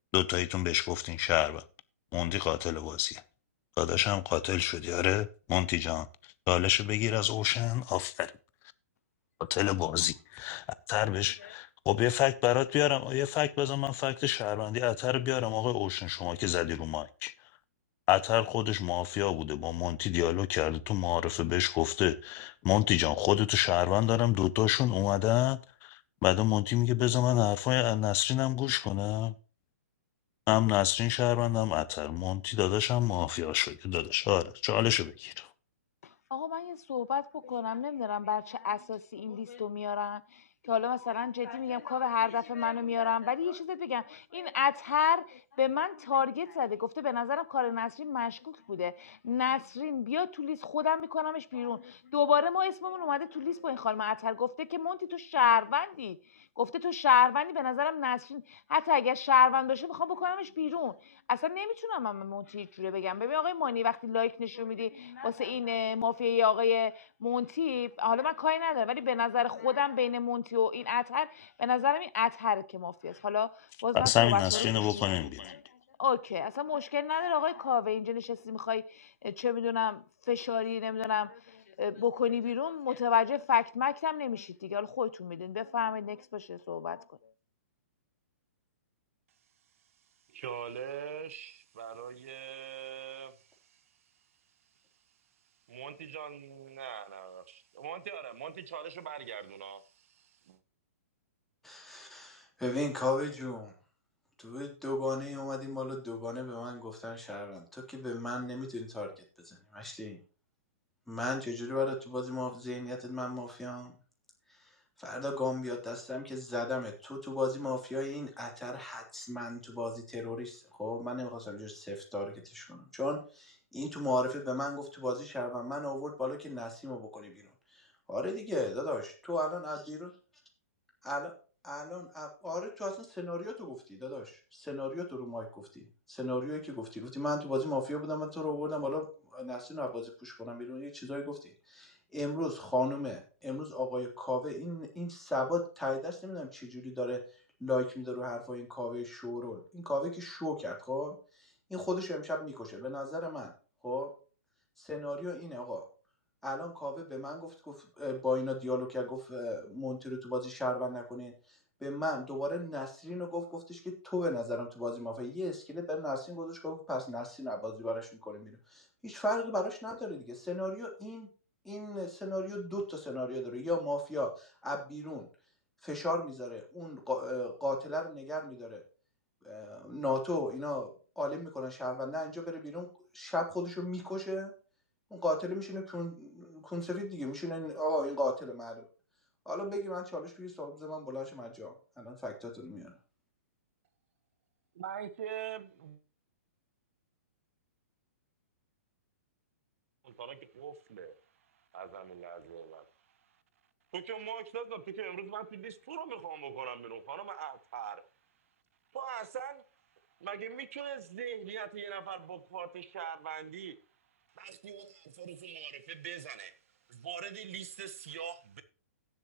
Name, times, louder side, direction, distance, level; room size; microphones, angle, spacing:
voice 1, 0.1-1.6 2.1-3.2 3.8-6.1 6.5-8.3 9.4-17.3 18.1-29.3 30.5-35.5 73.9-75.5, left 16 dB, 30° left, 0.6 m, -28 dB
voice 2, 36.3-40.2 40.6-56.2 56.6-73.5 73.8-75.6 76.0-87.0, left 8 dB, 75° left, 0.6 m, -30 dB
voice 3, 90.3-93.8 95.7-100.6 194.7-196.0 200.0-201.2 201.7-202.8 203.9-208.0 208.9-209.6 210.2-213.8 214.3-216.5 216.9-218.6, right 8 dB, 65° right, 1.3 m, -42 dB
voice 4, 101.6-103.7 104.4-109.1 109.4-110.2 111.1-113.9 115.0-130.1 131.0-131.3 131.6-147.2 147.6-153.5 153.8-154.1 154.8-155.8 156.4-161.3 161.8-171.3 171.7-175.3 175.8-178.8 179.4-180.9 181.2-182.9 183.1-184.5 185.1-188.8 189.5-192.9, left 1 dB, 5° left, 3.5 m, -36 dB
17.0 x 7.3 x 3.1 m
hypercardioid pair, 130°, 8 cm